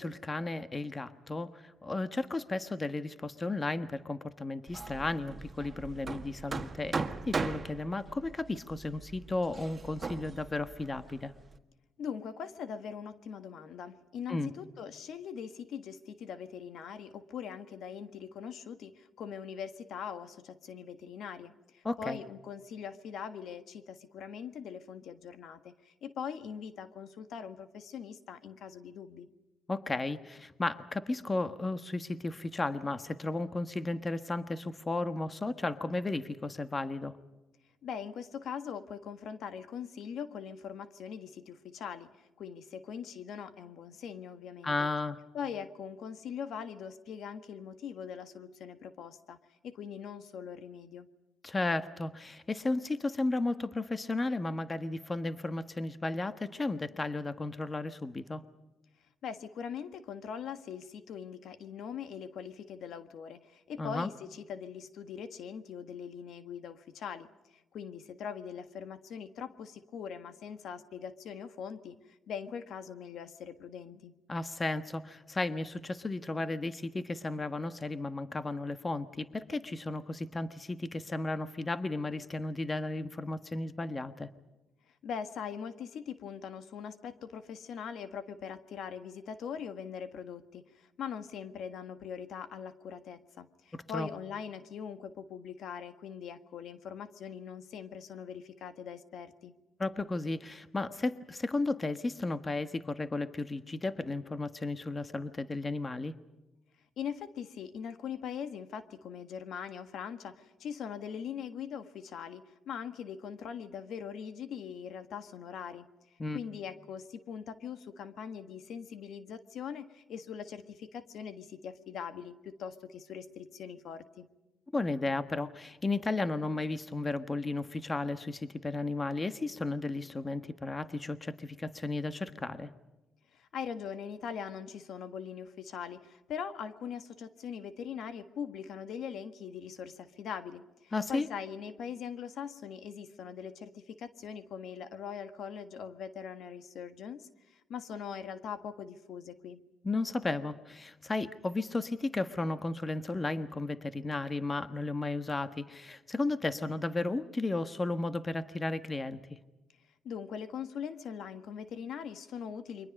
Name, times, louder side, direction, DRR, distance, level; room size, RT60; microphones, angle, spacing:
voice 1, 0.0-11.3 14.3-14.5 21.8-22.2 29.7-37.1 44.6-45.2 51.4-58.4 63.8-64.1 74.3-84.3 93.7-94.1 99.8-106.2 116.2-116.4 124.7-132.7 140.9-141.3 149.8-159.4, left 2 dB, 25° left, 10 dB, 1.4 m, -34 dB
Hammer, 4.7-11.6, right 4 dB, 30° right, 1.8 m, -39 dB
voice 2, 12.0-29.3 37.8-44.9 45.3-49.4 49.6-51.1 59.2-67.3 67.7-74.1 85.0-99.5 107.0-115.9 116.3-124.3 133.3-149.6 160.0-162.9, left 7 dB, 70° left, 10 dB, 1.6 m, -42 dB
29.5 x 24.0 x 5.3 m, 1.0 s
cardioid pair, 90°, 0 cm